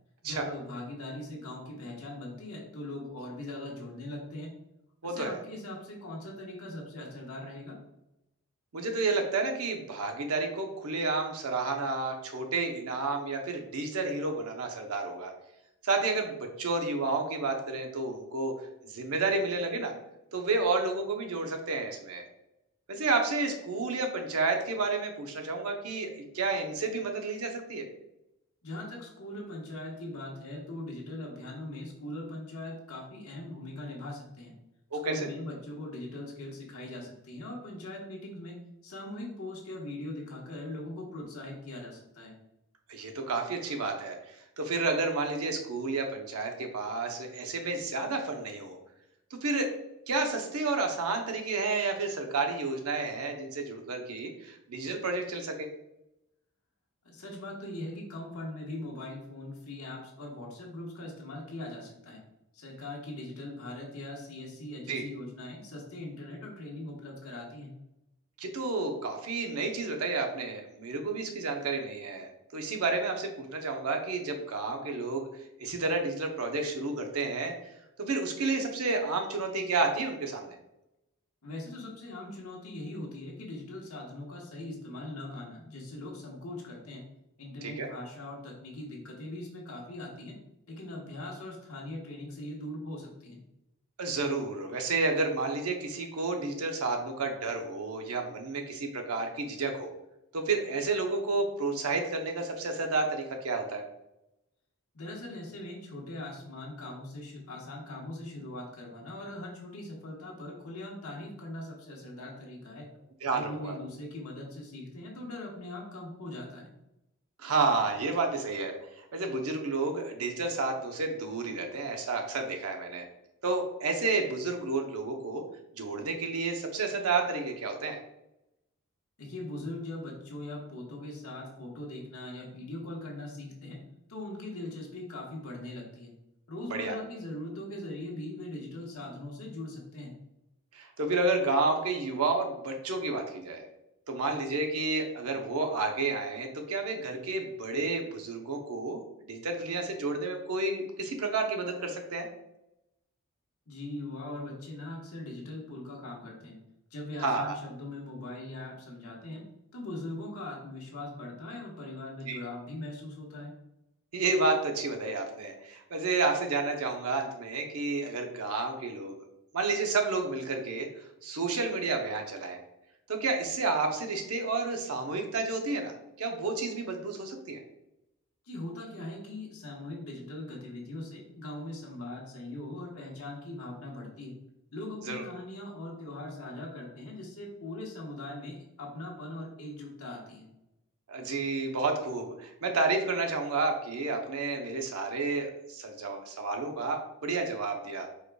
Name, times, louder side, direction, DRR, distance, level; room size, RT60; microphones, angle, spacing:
voice 1, 0.2-4.5 5.0-7.8 28.6-34.5 35.0-42.3 57.0-62.2 62.5-67.7 81.4-87.0 87.4-90.4 90.7-93.4 104.9-112.9 113.3-116.7 129.2-133.8 134.1-136.1 136.5-140.1 153.7-156.6 156.9-159.4 159.7-163.5 178.5-184.3 184.7-190.5, left 1 dB, 80° left, -1 dB, 1.3 m, -41 dB
voice 2, 5.0-5.4 8.7-15.3 15.8-18.5 18.8-19.9 20.3-22.2 22.9-27.9 34.9-35.3 42.9-48.8 49.3-49.7 50.1-55.7 64.9-65.0 68.4-75.3 75.6-77.5 78.0-80.6 87.6-87.9 94.0-99.9 100.3-103.8 113.2-113.8 117.4-123.0 123.4-125.4 125.7-128.0 136.7-137.0 140.7-143.6 144.1-149.0 149.3-152.3 157.2-157.6 162.3-162.4 164.1-169.1 169.5-170.9 171.2-172.6 173.1-175.9 176.2-177.6 185.1-185.2 191.1-198.1, right 3 dB, 85° right, 4 dB, 0.8 m, -31 dB
4.7 x 4.7 x 2.3 m, 0.85 s
head